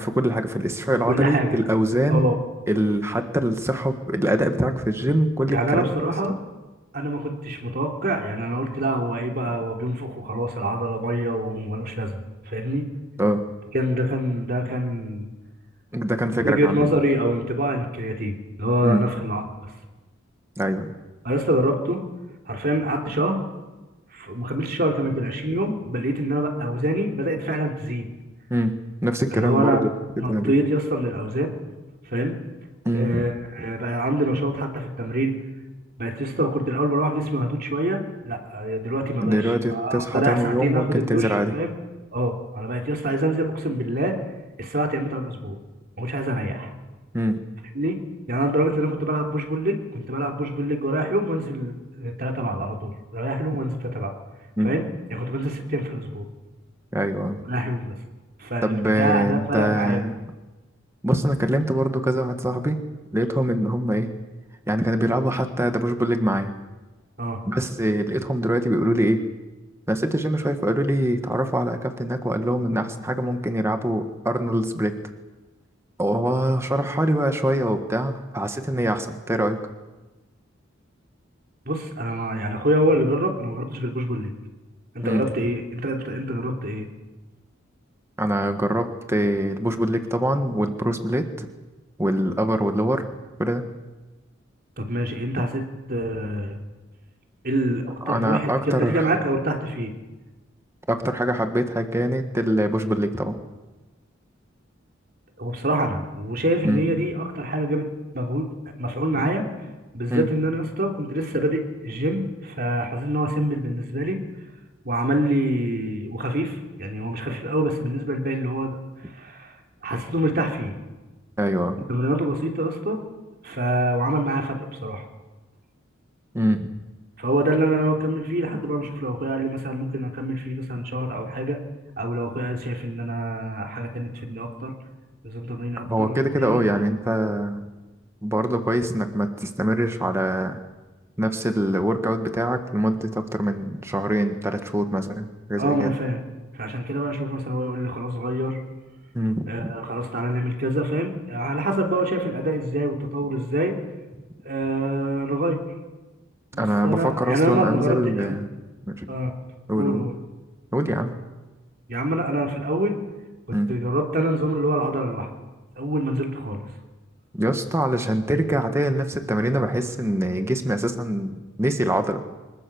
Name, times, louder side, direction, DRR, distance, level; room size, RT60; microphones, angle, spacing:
voice 1, 0.0-2.3 2.7-6.4 13.2-13.4 15.9-16.9 18.8-19.0 20.6-20.9 28.5-28.7 29.0-29.9 30.3-30.5 32.8-33.3 39.2-41.5 47.1-47.4 54.6-54.7 56.9-57.4 58.6-60.1 61.0-62.8 63.1-64.1 64.7-66.5 67.4-69.2 69.9-74.9 76.0-79.6 85.0-85.2 88.2-91.5 92.0-93.0 93.4-93.6 98.0-99.0 100.9-103.4 106.6-106.8 110.1-110.2 121.4-121.8 126.3-126.6 135.9-137.6 138.2-140.6 141.2-145.9 149.1-149.7 156.6-158.5 158.9-159.1 159.7-160.0 160.7-161.2 163.5-163.8 167.3-172.2, right 1 dB, 15° right, 7 dB, 1.6 m, -23 dB
voice 2, 1.0-1.6 2.1-2.4 5.5-6.4 6.9-12.2 12.5-12.9 13.7-15.3 16.4-19.4 21.2-22.0 22.5-23.4 24.1-28.0 29.3-29.8 30.2-31.5 32.1-32.4 32.9-35.3 36.0-41.7 42.1-44.1 44.6-45.6 46.0-46.7 47.7-48.0 48.3-54.1 54.6-56.3 57.4-57.9 58.4-60.1 67.2-67.4 81.6-84.3 84.9-86.9 94.8-95.6 95.9-96.6 97.4-99.9 105.4-107.9 108.1-109.5 109.9-114.2 114.8-118.8 119.0-119.5 119.8-120.7 121.9-123.0 123.4-125.0 127.2-131.6 132.0-134.7 135.2-136.9 145.6-146.2 146.5-148.6 149.5-153.7 154.4-155.6 156.5-158.4 159.1-159.3 159.8-160.1 161.9-163.0 163.5-165.3 165.8-166.6, right 1 dB, 50° right, 3 dB, 3.4 m, -25 dB
25.0 x 22.0 x 7.1 m, 1.2 s
head